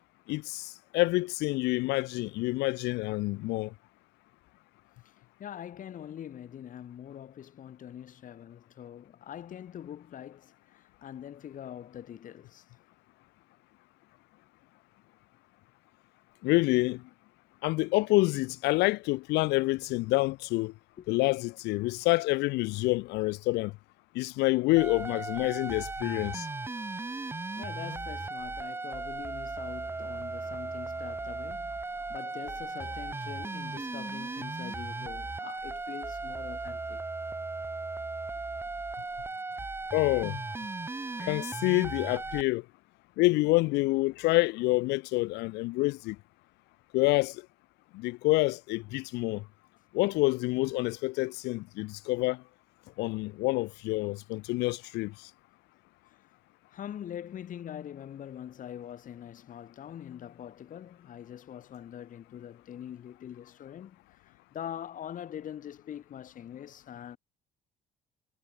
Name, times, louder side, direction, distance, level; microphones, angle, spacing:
voice 1, 0.3-3.7 16.4-17.0 17.6-20.7 21.1-23.7 24.1-26.5 39.9-40.4 41.2-42.6 43.2-46.2 46.9-47.4 47.9-49.4 49.9-52.4 53.0-55.1, left 22 dB, 90° left, 0.6 m, -27 dB
voice 2, 5.4-12.7 21.0-21.1 27.6-37.0 56.7-67.2, left 10 dB, 50° left, 2.0 m, -43 dB
sound 1, 24.8-42.4, right 3 dB, 15° right, 0.8 m, -37 dB
cardioid pair, 110°, 17 cm